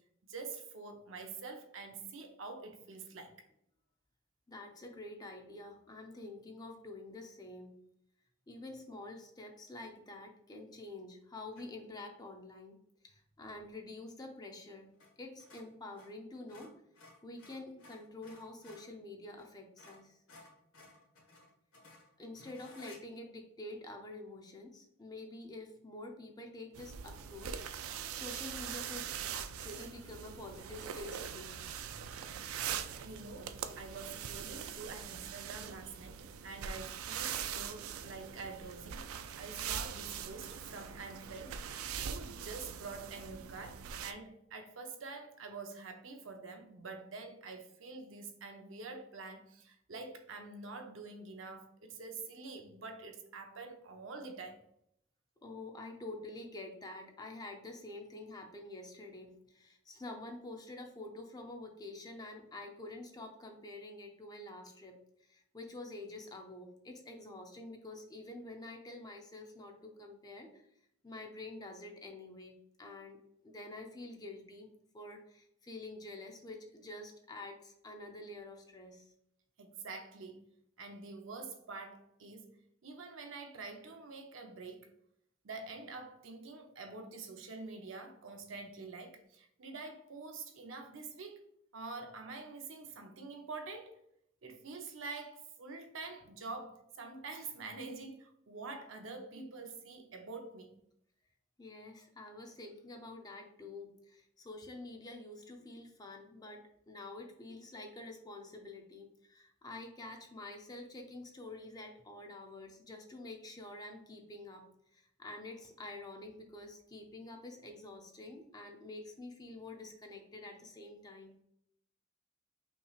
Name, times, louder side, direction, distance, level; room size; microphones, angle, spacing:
voice 1, 0.3-3.5 33.0-39.1 39.4-41.7 42.0-54.6 79.6-80.4 80.8-82.5 82.8-84.9 85.4-91.4 91.7-94.0 94.4-100.8, right 3 dB, 65° right, 0.7 m, -46 dB
voice 2, 4.5-7.8 8.5-12.8 13.0-14.9 15.2-16.8 17.2-20.2 22.2-27.6 28.1-31.7 32.4-32.8 55.4-70.6 71.0-79.1 101.6-121.3, left 2 dB, 20° left, 0.6 m, -48 dB
sound 1, 11.5-11.8 14.9-15.1 15.4-18.9 19.4-19.5 19.8-23.0, left 2 dB, 80° left, 1.6 m, -58 dB
sound 2, 26.7-44.1, right 8 dB, 90° right, 0.4 m, -42 dB
5.4 x 3.2 x 2.4 m
head